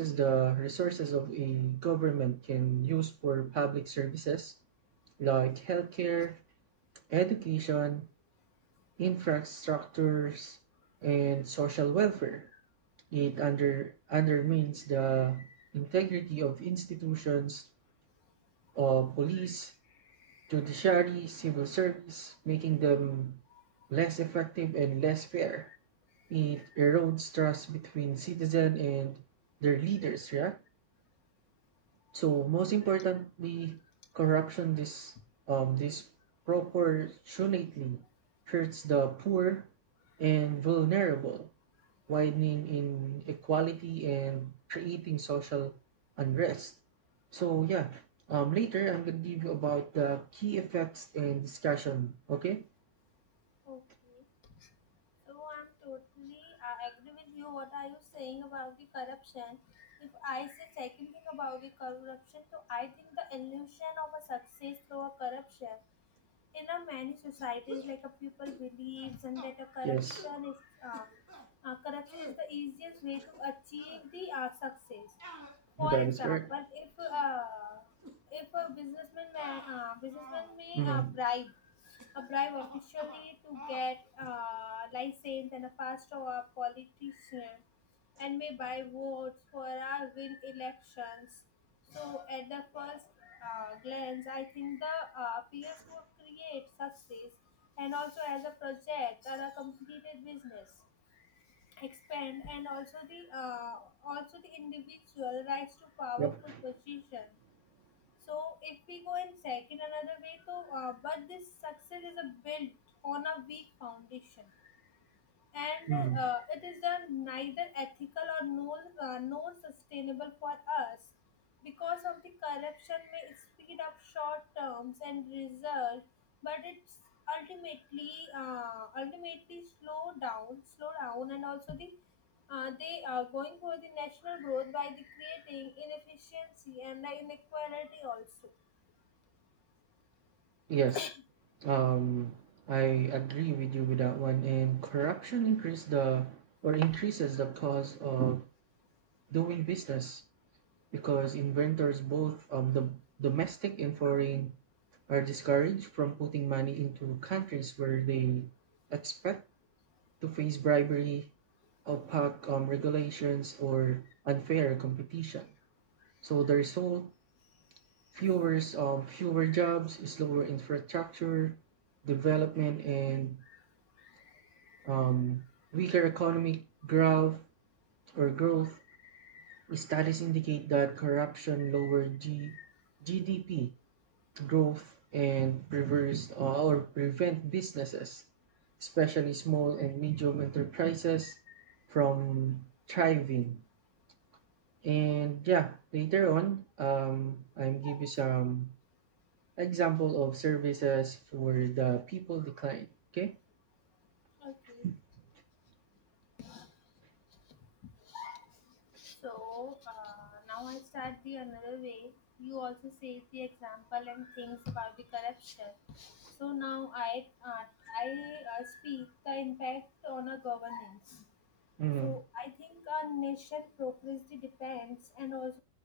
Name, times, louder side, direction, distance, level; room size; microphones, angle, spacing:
voice 1, 0.0-4.5 5.2-6.4 7.1-8.1 9.0-10.6 11.0-12.5 13.1-15.5 15.7-17.7 18.8-19.7 20.5-23.4 23.9-25.7 26.3-29.2 29.6-30.6 32.1-33.8 34.1-35.2 35.5-36.1 36.5-38.0 38.5-39.7 40.2-41.5 42.1-45.8 46.2-46.7 47.3-52.7 69.8-70.2 75.8-76.4 80.7-81.1 106.2-106.4 115.9-116.2 140.7-141.1 141.6-148.5 149.3-150.2 150.9-154.5 155.1-158.5 158.9-159.4 160.2-161.3 161.9-165.5 166.2-167.1 168.1-171.5 172.0-173.4 174.8-175.4 175.7-177.4 178.1-178.8 179.7-182.6 183.0-183.7 184.4-188.2 188.8-191.4 191.9-193.6 194.8-198.7 199.6-202.9 203.1-203.4 204.8-205.0 221.8-222.2, right 9 dB, 65° right, 0.8 m, -31 dB
voice 2, 55.3-65.8 66.5-71.1 71.6-75.1 75.8-77.8 78.3-81.5 81.9-82.7 82.9-87.6 88.2-91.3 91.9-97.3 97.8-100.6 101.8-107.3 108.3-112.7 113.0-114.2 115.5-121.0 121.6-126.0 126.4-126.8 127.3-131.9 132.5-138.3 140.9-141.1 154.1-154.2 168.2-168.3 169.4-169.7 173.5-173.6 174.0-174.4 174.7-174.8 179.1-179.6 181.6-182.0 182.4-182.6 191.2-191.3 197.8-198.0 204.4-204.8 206.4-206.7 208.1-208.4 209.0-212.1 212.4-221.2 222.0-225.6, left 7 dB, 85° left, 2.2 m, -40 dB
sound 1, 67.7-68.0 68.4-68.7 69.0-69.5 70.1-70.4 70.9-71.5 72.1-72.4 72.9-73.5 73.8-74.0 75.2-76.3 76.8-77.3 78.0-78.2 78.6-78.8 79.3-80.5 80.8-81.1 82.0-82.3 82.5-83.3 83.5-83.9, right 1 dB, 10° right, 1.6 m, -49 dB
15.0 x 6.8 x 3.4 m
omnidirectional pair, 1.9 m